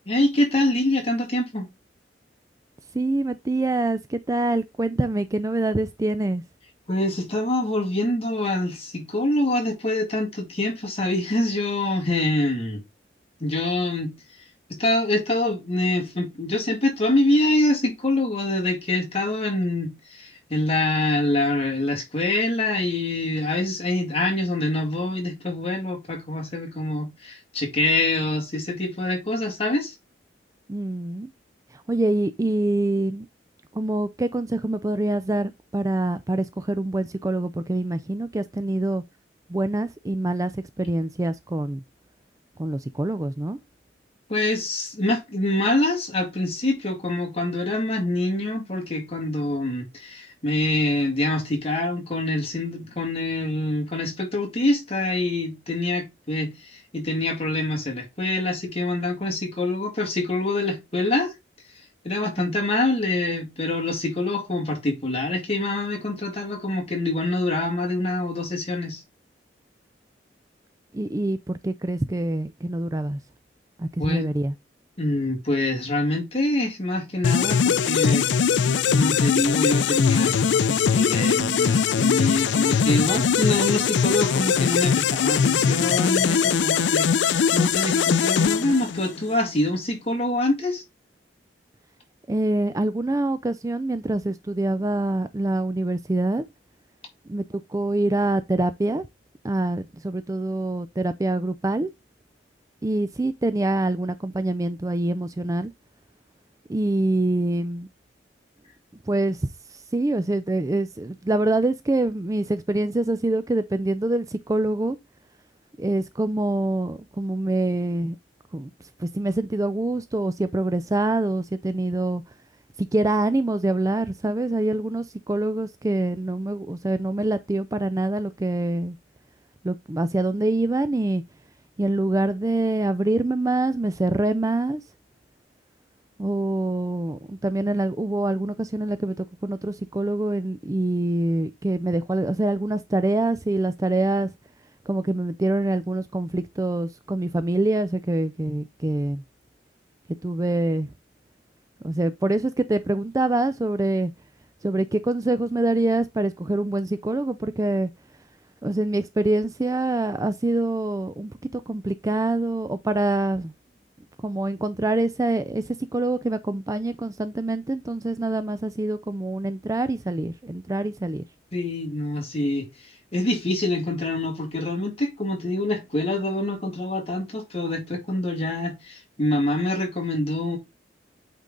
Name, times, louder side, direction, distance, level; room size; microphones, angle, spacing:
voice 1, 0.1-1.7 6.9-12.8 13.4-14.2 14.7-29.9 44.3-61.3 62.0-69.0 74.0-74.3 75.0-78.3 78.9-90.8 171.5-172.7 173.1-180.6, left 2 dB, 35° left, 2.1 m, -25 dB
voice 2, 2.9-6.4 30.7-31.3 31.7-33.3 33.7-39.0 39.5-41.8 42.6-43.6 62.2-62.6 70.9-73.2 73.8-74.5 92.3-96.4 97.3-99.1 99.4-101.9 102.8-105.7 106.7-107.9 109.1-115.0 115.8-118.2 118.5-122.3 122.8-129.0 129.6-131.2 131.8-134.8 136.2-144.3 144.9-149.2 150.2-150.9 151.8-154.1 154.6-157.9 158.6-163.5 164.2-171.3, right 2 dB, 20° right, 0.4 m, -25 dB
sound 1, 77.2-89.3, left 6 dB, 85° left, 0.4 m, -21 dB
8.3 x 3.8 x 3.8 m
head